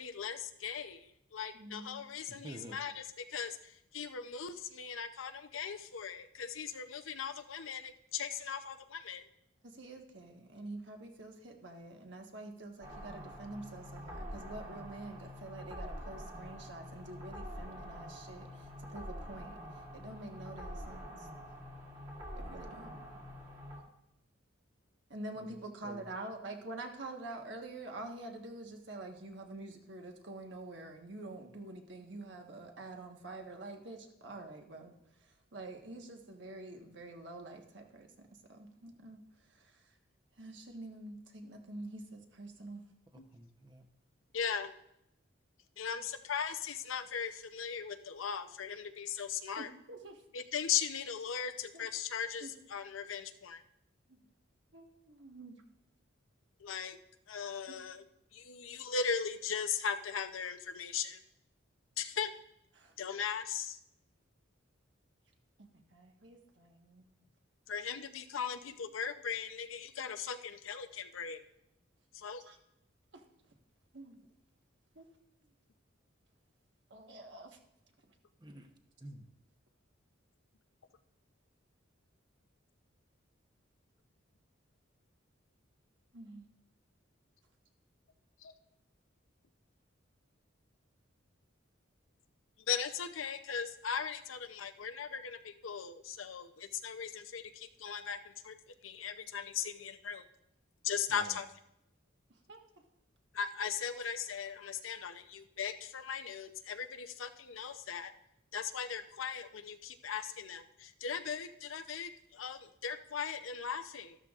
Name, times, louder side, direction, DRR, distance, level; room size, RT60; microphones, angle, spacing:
voice 1, 0.0-3.0 3.3-3.6 3.9-9.2 44.3-44.7 45.8-49.7 50.3-53.6 56.6-57.0 57.3-58.0 58.3-61.2 62.0-62.3 63.0-63.8 67.7-71.4 72.2-72.4 92.7-98.2 98.4-98.6 98.8-100.2 100.8-101.5 103.3-108.1 108.5-114.2, left 7 dB, 90° left, 9 dB, 0.7 m, -38 dB
voice 2, 1.5-2.0 9.6-21.3 22.3-23.0 25.1-34.9 35.2-39.2 39.5-39.9 40.4-42.9 49.6-50.2 51.7-51.9 52.4-52.5 54.1-54.2 54.7-55.6 57.7-57.8 62.7-62.9 65.6-67.1 72.4-72.6 73.1-73.5 73.9-74.2 74.9-75.2 76.9-77.6 86.1-86.5 102.5-102.6, right 2 dB, 60° right, 3 dB, 1.4 m, -47 dB
voice 3, 2.3-2.8 25.3-26.1 43.1-43.9 78.4-78.7 79.0-79.3 101.1-101.4, right 1 dB, 20° right, 6 dB, 0.8 m, -50 dB
sound 1, 12.8-23.8, equal, 40° right, 2.3 m, -46 dB
13.0 x 12.5 x 2.5 m, 0.83 s
head